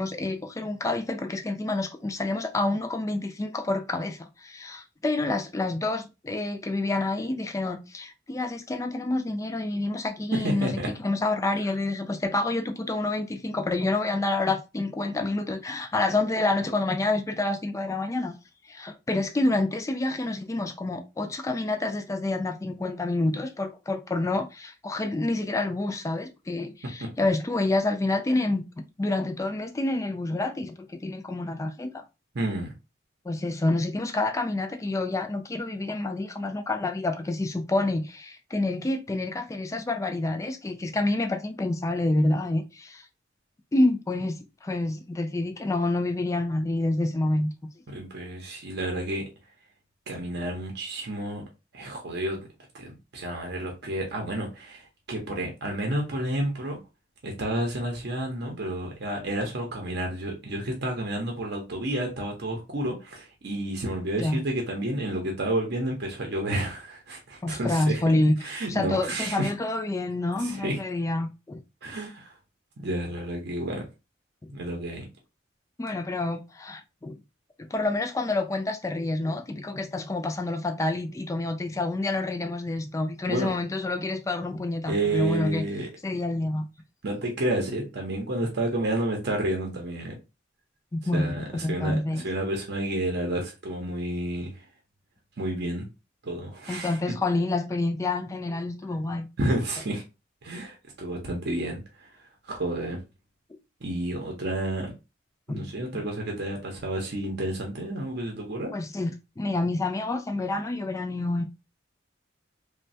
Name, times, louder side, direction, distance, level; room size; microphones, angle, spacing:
voice 1, 0.0-18.3 18.7-32.0 33.3-43.1 43.7-47.5 64.2-64.4 67.4-68.4 68.7-71.6 75.8-77.2 77.6-85.6 86.0-86.7 90.9-91.3 91.6-92.2 96.7-99.3 105.5-105.7 105.9-106.0 108.7-111.4, left 2 dB, 15° left, 0.3 m, -28 dB
voice 2, 10.3-10.9 32.3-32.7 47.9-49.2 50.1-51.4 51.7-52.4 52.7-56.8 57.2-68.0 68.4-69.5 70.4-70.8 71.8-72.3 72.8-73.8 74.5-75.1 83.2-83.5 84.9-85.9 87.0-90.1 91.1-94.6 95.4-95.9 96.2-97.0 99.4-100.0 100.4-102.1 102.5-103.0 103.8-104.9 105.5-108.7, right 1 dB, 60° right, 0.7 m, -30 dB
3.0 x 2.2 x 2.6 m
head